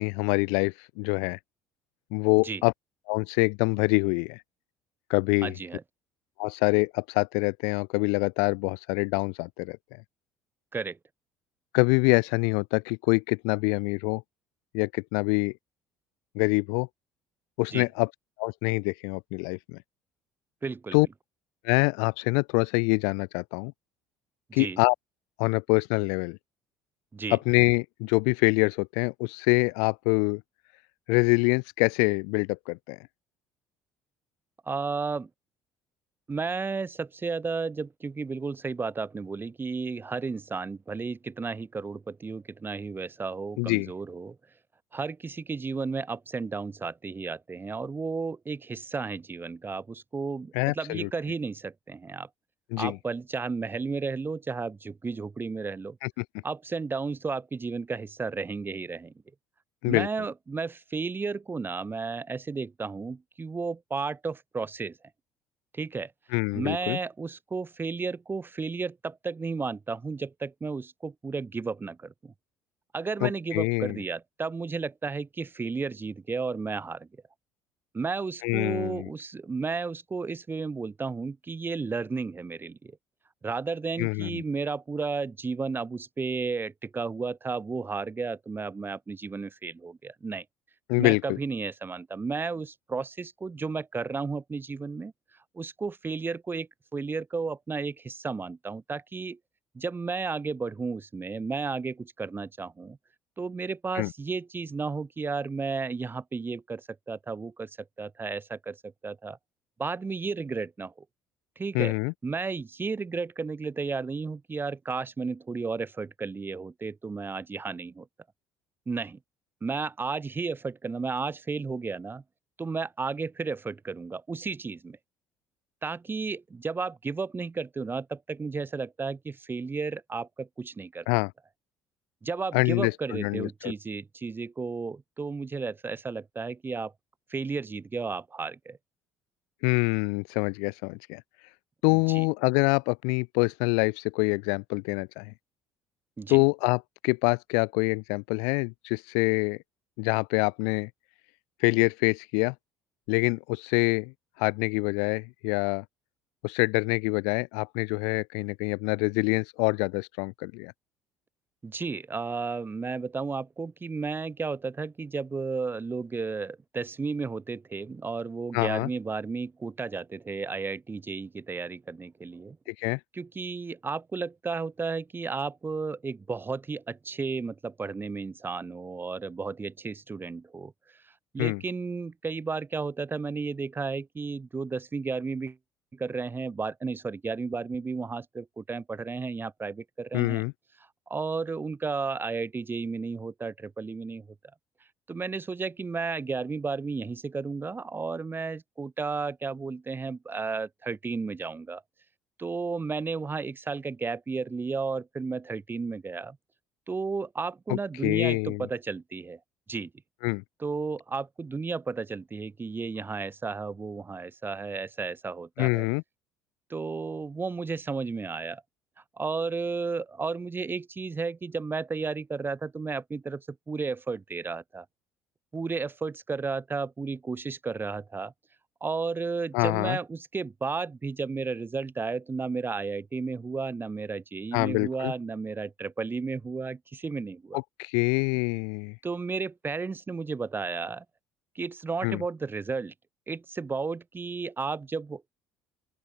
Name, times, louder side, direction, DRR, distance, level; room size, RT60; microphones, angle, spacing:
voice 1, 0.0-1.4 2.1-2.7 3.1-4.4 5.1-5.5 6.4-9.8 11.7-14.2 14.7-15.5 16.3-16.9 17.6-18.1 18.4-19.8 20.9-21.1 21.6-23.7 24.5-24.9 25.4-26.4 27.3-30.4 31.1-33.0 43.6-43.9 50.5-51.1 52.7-53.0 56.0-56.2 59.8-60.1 66.3-67.0 73.2-74.0 78.4-79.1 84.0-84.4 90.9-91.2 103.9-104.1 111.7-112.1 131.1-131.3 132.5-133.7 139.6-141.2 141.8-145.3 146.3-149.6 150.0-150.9 151.6-152.5 153.1-154.1 154.4-155.8 156.4-160.7 168.5-168.9 172.7-173.0 181.4-181.6 190.1-190.5 207.7-208.7 210.2-210.4 215.6-216.0 229.5-230.0 234.5-235.1 237.5-238.9 242.0-242.2, left 40 dB or more, 70° left, 0.7 m, -25 dB
voice 2, 5.4-5.8 10.7-11.0 17.7-17.9 20.6-21.0 24.5-24.8 27.1-27.4 34.7-35.3 36.3-44.4 44.9-52.3 52.8-56.0 56.4-59.1 59.9-65.0 65.7-66.1 66.5-72.3 72.9-77.1 77.9-83.0 83.4-90.4 91.0-95.1 95.5-99.4 99.7-103.0 103.4-109.4 109.8-111.0 111.6-111.9 112.2-118.1 118.9-119.2 119.6-122.2 122.6-125.0 125.8-131.1 132.2-136.9 137.3-138.8 141.9-142.3 146.2-146.4 161.6-172.6 173.1-180.7 181.3-185.6 185.9-190.4 191.1-194.3 195.1-201.8 202.4-206.4 206.9-209.4 209.7-209.9 210.6-215.9 216.7-218.6 219.2-224.9 225.5-228.3 228.8-237.6 239.0-241.0 241.5-242.9 243.3-245.4, right 4 dB, 25° right, 2.4 m, -33 dB
open air
hypercardioid pair, 60°, 8 cm